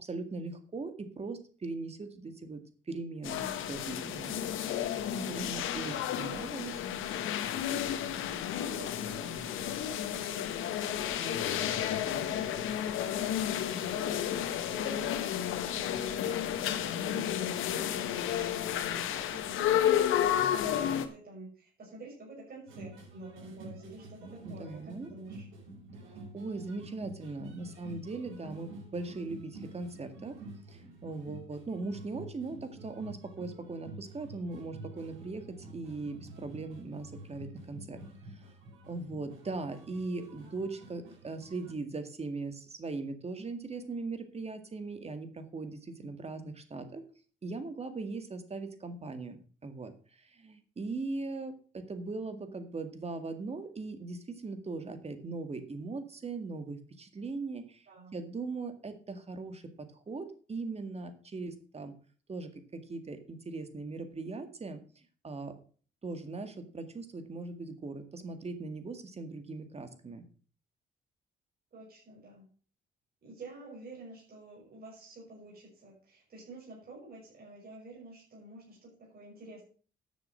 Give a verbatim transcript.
абсолютно легко и просто перенесет вот эти вот перемены. Там посмотреть какой-то концерт в новом городе или что-то такое. Как ты Да. думаешь? Ой, замечательно. На самом деле, да, мы большие любители концертов. Вот. Ну, муж не очень, но так что он нас спокойно, спокойно отпускает, он мо- может спокойно приехать и без проблем нас отправить на концерт. Вот, да, и дочка э, следит за всеми с- своими тоже интересными мероприятиями, и они проходят действительно в разных штатах, и я могла бы ей составить компанию, вот. И это было бы как бы два в одном, и действительно тоже опять новые эмоции, новые впечатления. Да. Я думаю, это хороший подход именно через там тоже ка- какие-то интересные мероприятия, а, тоже, знаешь, вот прочувствовать, может быть, город, посмотреть на него совсем другими красками. Точно, да. Я уверена, что у вас все получится. То есть нужно пробовать. Э, я уверена, что можно что-то такое интересное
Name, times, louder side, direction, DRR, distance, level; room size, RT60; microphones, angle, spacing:
voice 1, 0.0-3.4 3.7-4.4 5.2-6.8 24.4-25.1 26.1-30.4 30.7-38.0 38.3-38.4 38.9-47.0 47.4-49.4 49.6-57.9 58.1-59.6 59.9-61.9 62.3-64.8 65.2-65.5 66.0-70.3, right 3 dB, 30° right, 8 dB, 2.0 m, -39 dB
sound 1, 3.2-21.1, left 10 dB, 85° left, 1.3 m, -32 dB
voice 2, 3.7-4.1 5.9-6.2 7.9-25.4 57.9-58.2 71.7-72.4 73.2-79.6, right 2 dB, 50° right, -3 dB, 5.9 m, -49 dB
Musica de Banda en la calle, 22.7-41.7, right 2 dB, 80° right, 5.7 m, -49 dB
10.0 x 6.8 x 6.3 m, 0.41 s
cardioid pair, 90°, 20 cm